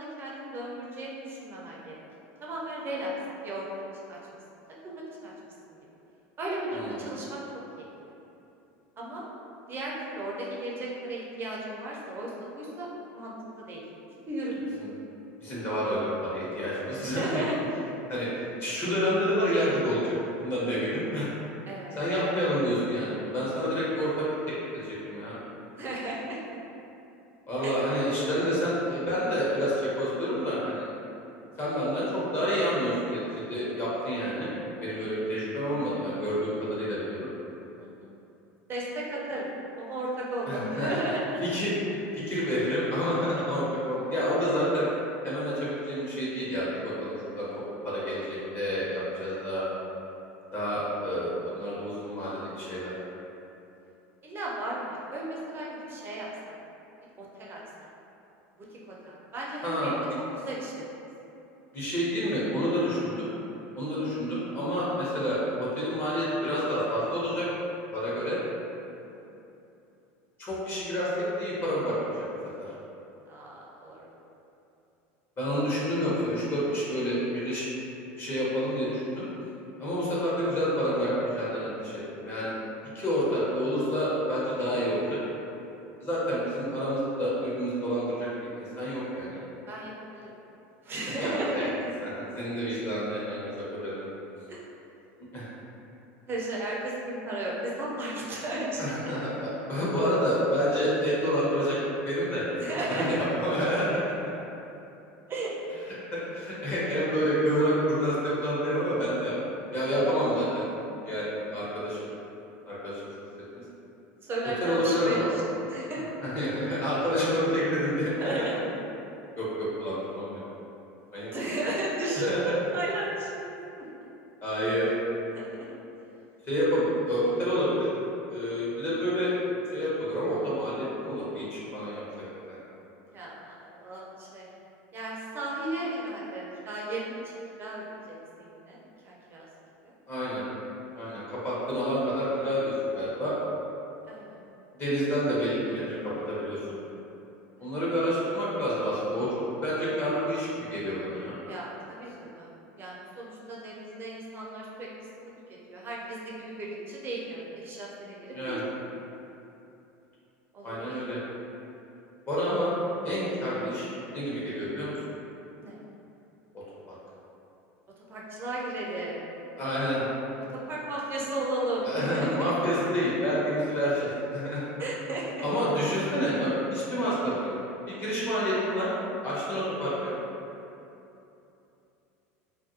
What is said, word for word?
kendini döndüreceğini düşünmemen gerekiyor. Tamamen relax bir ortama çıkartmışsın, takılmak çıkartmışsın gibi. Öyle bir durumda Hımm. çalışmak çok keyifli. Ama diğer türlü oradaki geleceklere ihtiyacın varsa, oysa buysa mantıklı değil. Çünkü Hı yürütüsün. hı. Bizim de var öyle bir paraya ihtiyacımız. Hani, şu dönemde de var, ileride de olacak. Bundan da eminim. Sen Evet. yapmayalım diyorsun yani. Ben sana direkt bir ortaklık teklif edecektim ya. Vallahi, hani, işlerinde sen eee, ben de biraz kekozluyorum da, hani, sen benden çok daha iyi anlıyorsun. Neticede yaptın yani. Benim öyle bir tecrübem olmadı. Ben gördüğüm kadarıyla biliyorum. Destek atarım ama ortak olmam. Fikir fikir veririm ama ortak ol Ya, o da zaten hemen açabileceğim bir şey değil ya. "Dur bakalım, şuradan çok para gelecek de yapacağız da." Daha, ııı, bunlar da uzun vadeli şeyler. İlla var mı? Böyle mesela gidip şey yapsan, bir otel açsan, butik otel. Bence Türkiye'de Ha. çok güzel işletiriz. Bir şey diyeyim mi? Onu da düşündüm. Onu da düşündüm ama mesela otelin maliyeti biraz daha fazla olacak bana göre. Çok kişi girersek de iyi para bırakmayacak bu sefer. A! Doğru. Ben onu düşündüm yoksa üç dört kişi böyle birleşip bir şey yapalım diye düşündüm ama bu sefer de güzel para bırakmayacağından endişe ettim. Yani iki ortaklı olursa bence daha iyi olacak. Zaten bizim aramızda da birbirimizi dolandıracak bir insan yok yani. Ben yapabilirim. Sen senin de vicdanın el vermez o kadarına. Taşı ertesi gün para yok. Hesaplar gider. Bu arada bence tek dolandırıcılık benim de. Ben yapmam herhâlde. En böyle kıvrak kurnaz teknolojileri var, ben de yapmam. Ya, yapamam zaten. Yani arkadaşım, arkadaşımız işletmesi. Otel Söylerken olabilir ama. pişman Arkadaşıma da tekledim diye. Yok, yok, dolandırmam ben. Manyak mısın? Düşündüm, hâlâ düşünüyorsun. Hayır. Şey yapalım, eee, otel olabilir. Eee, bir de böyle şey yapıyorlar ama o da maliyetli olur. Beach falan yapsak yani. Ya, o şey, yani sahile herhâlde kira yerin için kira ödeyeceksin yine, nikâh kirası gibi. Aynen, aynen. Kapattığın alan kadar kira ödüyorsun galiba. Evet. Denizden de belli bir metre kapatabiliyorsun. Onları bir araştırmak lazım aslında. O çok bence kârlı bir iş gibi geliyor bana ya. Ya, tabii canım. Yani sonuçta denizde insanlar sürekli sıvı tüketiyor. Herkes de günübirlikçi değil yani. İki şat bire girip Yani. geçmiyor. Aynen Olabilir. öyle. Bana ama en kârlı iş ne gibi geliyor biliyor musun? Ne? Otopark. Otoparkçılığa girelim. Aynen. Otopark mafyası olalım. Mafyası değil, vergimizi vereceğiz. Ama düşünsene bak, hiçbir masraf yok. Bir giriş maliyetin var, açtın otoparkı.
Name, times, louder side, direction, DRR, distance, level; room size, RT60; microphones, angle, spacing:
voice 1, 0.0-2.0 2.4-3.1 3.4-4.2 4.8-5.3 5.7-5.8 6.4-7.4 7.8-7.9 9.0-9.2 9.7-12.9 13.1-13.8 14.3-14.7 16.9-17.8 21.7-21.9 25.8-26.4 27.6-27.8 37.8-38.1 38.7-39.5 39.8-41.4 54.2-56.5 57.2-57.9 58.6-59.9 60.4-60.7 69.2-69.3 73.3-74.1 89.7-90.3 90.8-91.9 94.5-94.6 96.3-98.8 99.1-99.2 102.6-103.2 105.3-105.5 114.2-115.4 115.7-116.0 118.2-118.6 121.3-123.9 125.3-125.7 133.1-134.5 134.9-137.2 137.6-138.8 139.0-139.4 139.8-139.9 144.1-144.4 147.6-147.7 151.5-152.5 152.8-154.9 155.2-155.3 155.7-158.9 160.5-161.0 165.6-165.8 168.1-169.2 170.5-172.5 174.8-175.5, right 1 dB, 30° right, -4 dB, 0.6 m, -35 dB
voice 2, 15.4-17.4 18.1-18.3 18.6-21.3 22.0-24.3 24.7-25.4 27.5-30.9 31.6-34.5 34.8-37.3 40.5-40.9 41.4-44.9 45.2-47.5 47.8-49.6 50.5-52.9 59.6-60.0 61.7-63.3 63.7-67.5 67.9-68.4 70.4-72.2 72.6-72.7 75.4-77.6 78.1-79.3 79.8-82.5 82.9-85.2 86.0-88.3 88.6-89.4 91.1-91.7 92.0-92.1 92.3-94.1 95.3-95.5 98.8-101.8 102.0-102.4 102.9-104.1 106.1-109.4 109.7-110.7 111.0-112.0 112.7-113.0 113.5-113.6 114.6-115.3 116.2-118.1 119.4-120.4 121.1-121.3 122.2-122.4 124.4-124.9 126.5-127.9 128.3-129.3 129.7-132.0 132.5-132.6 140.1-140.4 140.9-143.3 144.7-146.0 146.3-146.8 147.6-149.3 149.6-151.3 158.3-158.6 160.6-161.2 162.3-162.7 163.0-164.9 166.5-166.6 169.6-170.1 171.8-174.6 175.4-177.6 177.9-178.9 179.2-180.1, equal, 30° left, -8 dB, 0.9 m, -29 dB
2.5 x 2.2 x 2.6 m, 2.8 s
supercardioid pair, 105°, 7 cm